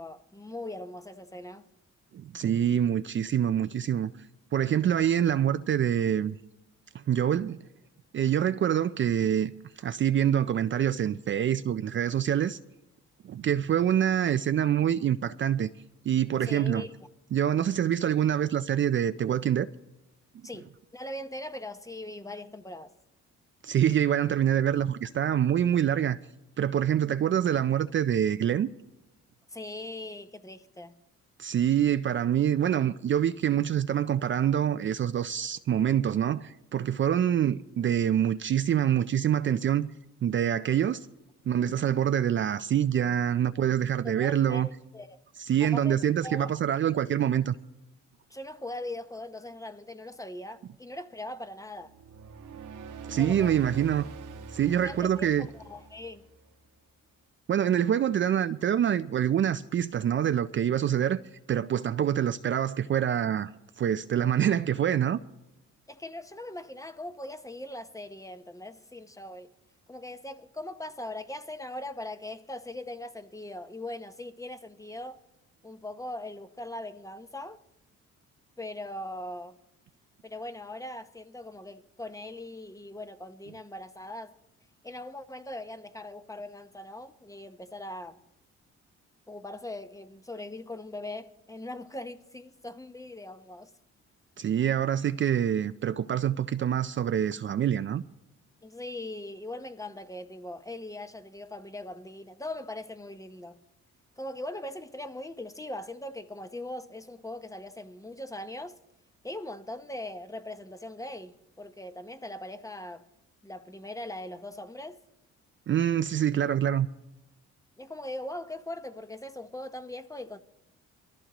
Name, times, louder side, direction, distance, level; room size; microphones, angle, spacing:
voice 1, 0.0-1.7 16.4-16.9 20.4-22.9 29.5-30.9 44.0-45.2 45.6-46.0 46.2-46.5 48.3-51.9 53.2-53.5 54.8-56.3 65.9-69.5 69.9-75.2 75.6-77.6 78.6-79.6 80.2-84.4 84.8-88.2 89.3-93.7 98.6-103.6 104.2-108.8 109.2-113.1 113.4-115.0 117.8-120.4, left 1 dB, 10° left, 0.7 m, -40 dB
voice 2, 2.1-4.1 4.5-6.4 7.1-7.6 8.1-9.5 9.8-12.6 13.2-15.7 16.1-16.8 17.3-19.7 23.6-26.2 26.6-28.7 31.4-39.9 40.2-41.1 41.5-44.7 45.4-47.6 53.1-54.1 54.5-55.5 57.5-61.2 61.5-63.5 63.8-65.2 94.4-98.0 115.7-116.9, right 10 dB, 40° right, 0.4 m, -26 dB
sound 1, 51.8-56.5, right 4 dB, 80° right, 1.3 m, -43 dB
22.5 x 14.0 x 3.0 m
cardioid pair, 90°, 30 cm